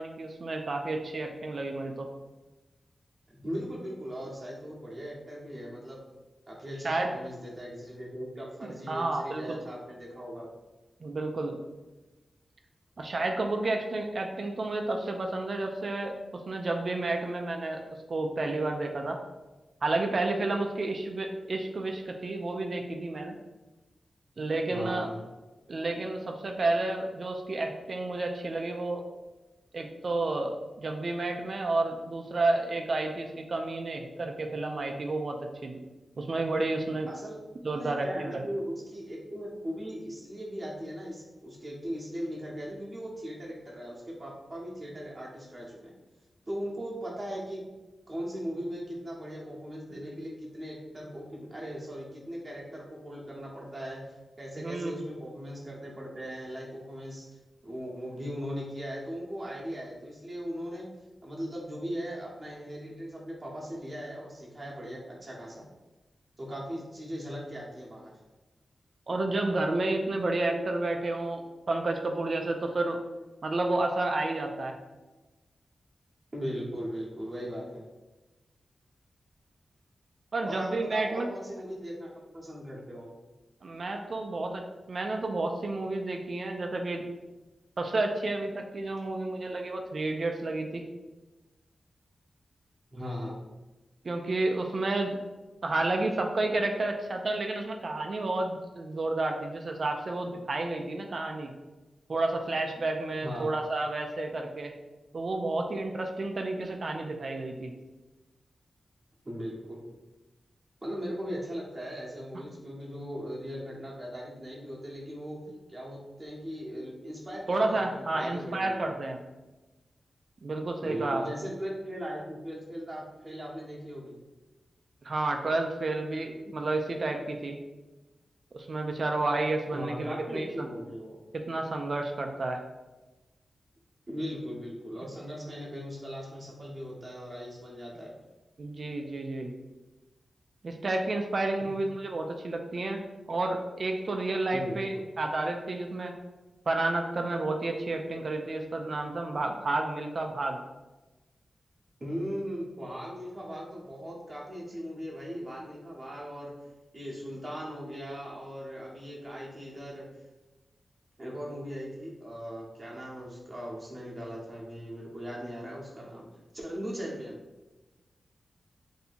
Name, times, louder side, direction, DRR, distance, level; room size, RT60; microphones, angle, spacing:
voice 1, 0.0-2.1 6.8-7.1 8.6-9.6 11.0-11.6 13.0-17.8 18.1-19.2 19.8-23.3 24.4-25.1 25.7-29.0 29.7-35.8 36.2-37.1 37.6-38.4 49.9-50.1 54.6-54.9 69.1-73.0 73.4-74.8 80.3-81.3 83.6-87.0 87.8-90.8 94.0-95.2 95.6-101.5 102.1-104.7 105.1-107.7 117.5-119.2 120.4-121.2 125.0-127.6 128.5-130.7 131.3-132.6 138.6-139.5 140.6-143.0 143.3-146.1 146.7-150.6, right 2 dB, 50° right, 3 dB, 0.4 m, -31 dB
voice 2, 3.3-6.0 6.5-10.5 24.7-25.2 37.1-37.4 37.7-45.9 46.5-47.6 48.1-54.0 54.4-57.3 57.6-60.9 61.2-65.7 66.4-68.1 76.3-77.8 80.4-83.1 92.9-93.4 103.2-103.6 109.2-109.8 110.8-115.4 115.7-119.0 120.8-124.1 129.7-131.2 134.1-138.1 141.7-142.0 144.5-145.0 152.0-156.5 156.9-160.1 161.2-166.3 166.5-167.4, equal, 25° right, -5 dB, 0.9 m, -38 dB
2.7 x 2.7 x 4.2 m, 1.1 s
wide cardioid pair, 115°, 0 cm